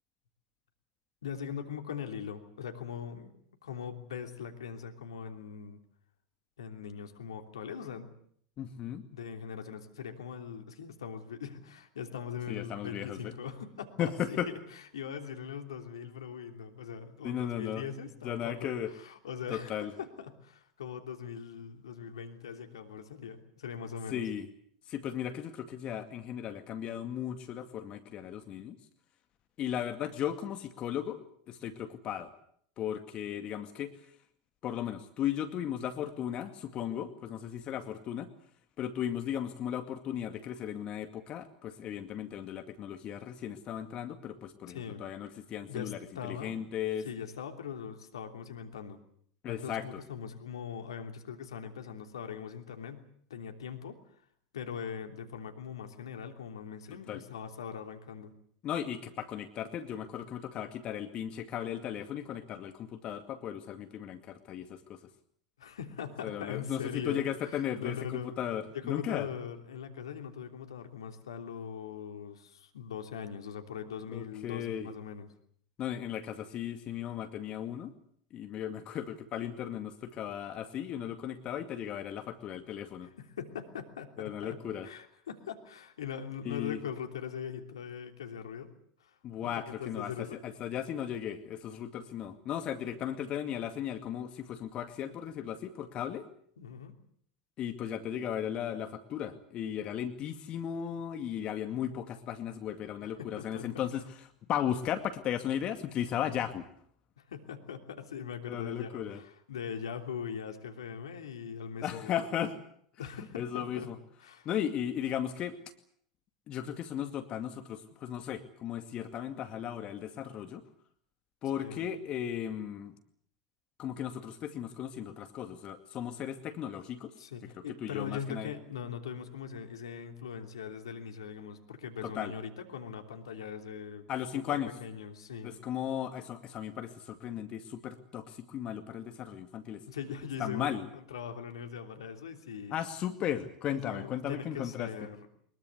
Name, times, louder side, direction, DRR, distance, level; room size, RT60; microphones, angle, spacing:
voice 1, 1.2-3.3 3.6-5.8 6.6-8.1 9.1-14.4 14.7-24.2 44.7-45.1 45.7-46.6 47.0-49.0 49.4-54.0 54.5-58.3 65.6-67.2 67.5-68.3 68.7-75.3 83.0-88.7 89.0-90.4 96.6-96.9 103.2-103.7 107.2-112.1 113.0-113.9 114.2-114.5 121.6-121.9 127.2-134.1 134.3-135.5 139.9-142.8 143.7-145.3, left 7 dB, 75° left, 6 dB, 3.1 m, -41 dB
voice 2, 8.6-9.1 12.5-13.3 14.0-14.5 17.2-17.8 18.2-18.9 19.5-19.9 24.1-24.5 24.9-28.8 29.6-31.2 31.5-32.3 32.8-34.0 34.6-38.3 38.8-47.1 49.4-49.9 57.1-57.2 58.6-65.0 66.2-69.3 74.1-74.9 75.8-77.9 78.3-83.1 84.2-84.9 86.4-86.8 89.2-96.2 97.6-106.7 108.5-109.2 111.8-112.6 113.4-114.0 114.4-115.6 116.5-120.6 121.4-122.9 123.8-127.1 127.8-128.5 132.0-132.3 134.1-134.7 135.4-139.8 140.4-140.9 142.7-144.9, left 10 dB, 40° left, 8 dB, 2.2 m, -36 dB
23.5 x 22.0 x 8.1 m, 0.63 s
hypercardioid pair, 85°, 3 cm